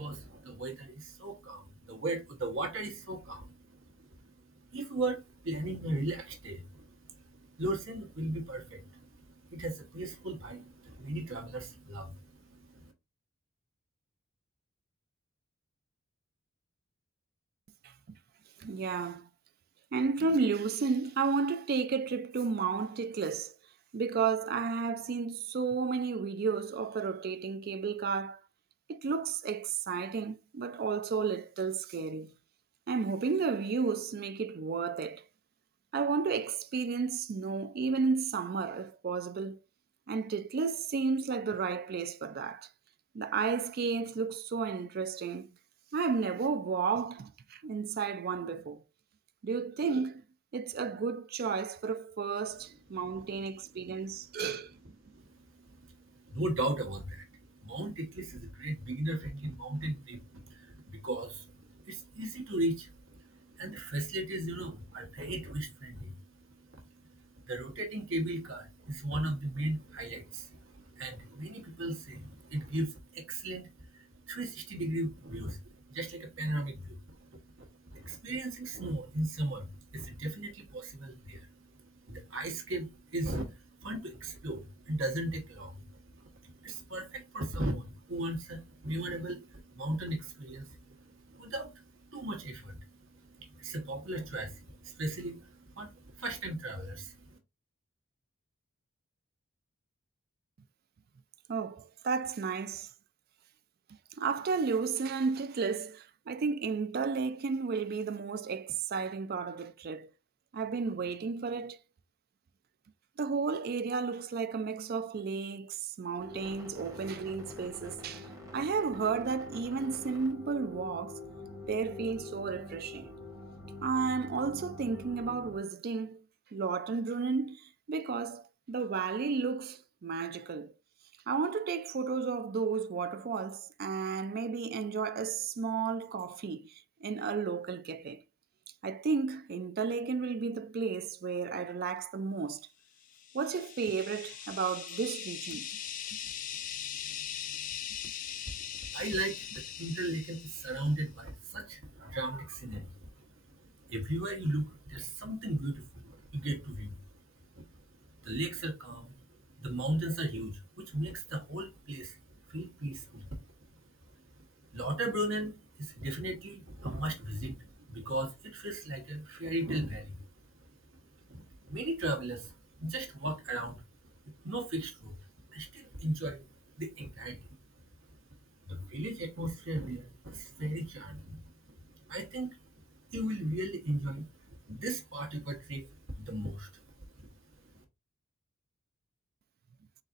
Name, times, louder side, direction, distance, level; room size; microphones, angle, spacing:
voice 1, 0.0-4.3 4.7-12.9 53.1-53.2 55.0-97.4 146.2-146.3 146.8-147.6 148.9-157.0 157.4-157.8 158.2-159.2 159.6-162.2 162.5-163.5 164.7-170.3 170.6-170.7 171.2-173.8 174.4-176.5 176.7-177.5 178.1-178.2 178.6-182.6 183.1-186.8 187.2-187.3 187.7-187.8, right 1 dB, 60° right, 1.1 m, -37 dB
voice 2, 17.8-18.2 18.6-19.3 19.9-23.5 23.9-28.4 28.9-32.3 32.9-35.2 35.9-39.6 40.1-42.7 43.1-45.5 45.9-48.8 49.4-50.2 50.5-54.7 101.5-102.9 104.2-110.1 110.5-111.8 113.2-118.3 118.5-121.2 121.7-123.1 123.8-126.2 126.5-130.7 131.3-138.2 138.8-142.6 143.3-145.7, right 5 dB, 45° right, 0.3 m, -33 dB
sound 1, 116.2-125.6, left 2 dB, 15° right, 0.9 m, -46 dB
sound 2, 143.1-150.9, left 9 dB, 35° left, 0.4 m, -41 dB
4.0 x 4.0 x 2.4 m
head